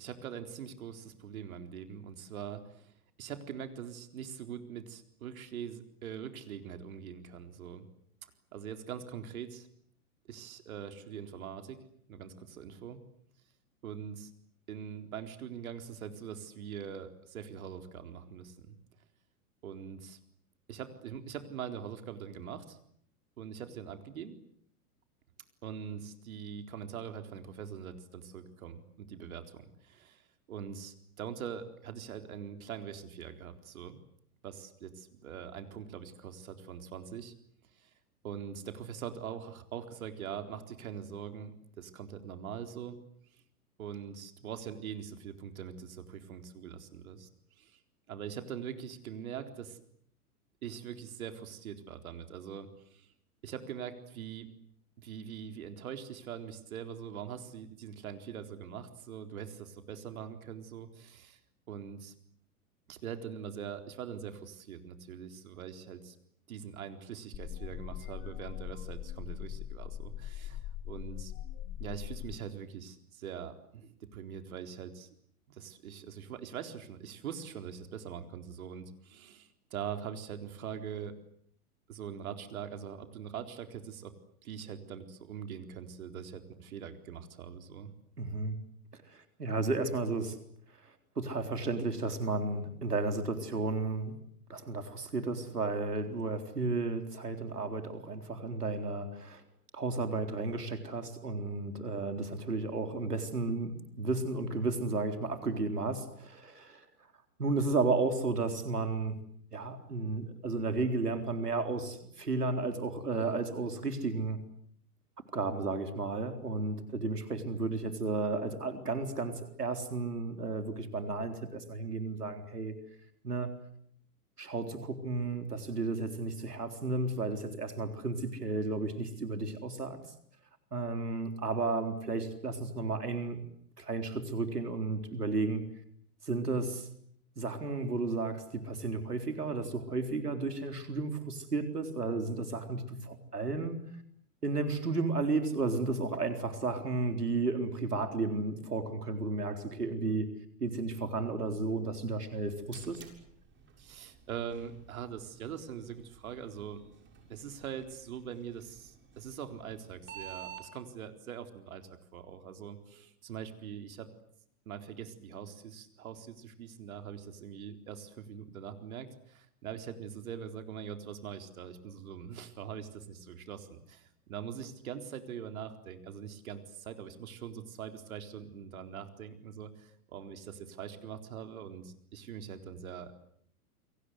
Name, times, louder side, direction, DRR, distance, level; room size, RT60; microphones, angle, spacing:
voice 1, 0.0-7.9 8.5-9.7 10.3-11.8 12.1-13.0 13.8-14.3 14.7-18.8 19.6-20.2 20.7-22.8 23.4-24.4 25.6-34.0 34.4-37.3 37.8-37.9 38.2-43.0 43.8-47.3 47.6-47.8 48.1-49.8 50.6-53.1 53.4-54.5 55.0-61.4 61.7-62.1 62.9-66.2 66.5-71.3 71.8-75.1 75.5-81.2 81.9-84.1 84.4-87.9 153.8-156.8 157.3-164.1 164.7-183.1, right 8 dB, 65° right, 7 dB, 4.1 m, -43 dB
sound 1, 67.3-72.3, left 11 dB, 20° left, 1.2 m, -41 dB
voice 2, 88.2-88.6 89.1-90.4 91.2-94.2 94.5-99.4 99.7-106.9 107.4-109.2 109.5-114.4 115.3-122.7 123.2-123.5 124.4-130.0 130.7-133.4 133.8-135.6 136.2-136.9 137.4-143.8 144.4-150.3 150.6-153.0, right 3 dB, 90° right, 6 dB, 4.1 m, -33 dB
sound 2, 152.3-160.7, right 9 dB, 25° right, 7.2 m, -52 dB
29.5 x 24.0 x 8.1 m, 0.67 s
hypercardioid pair, 110°, 45 cm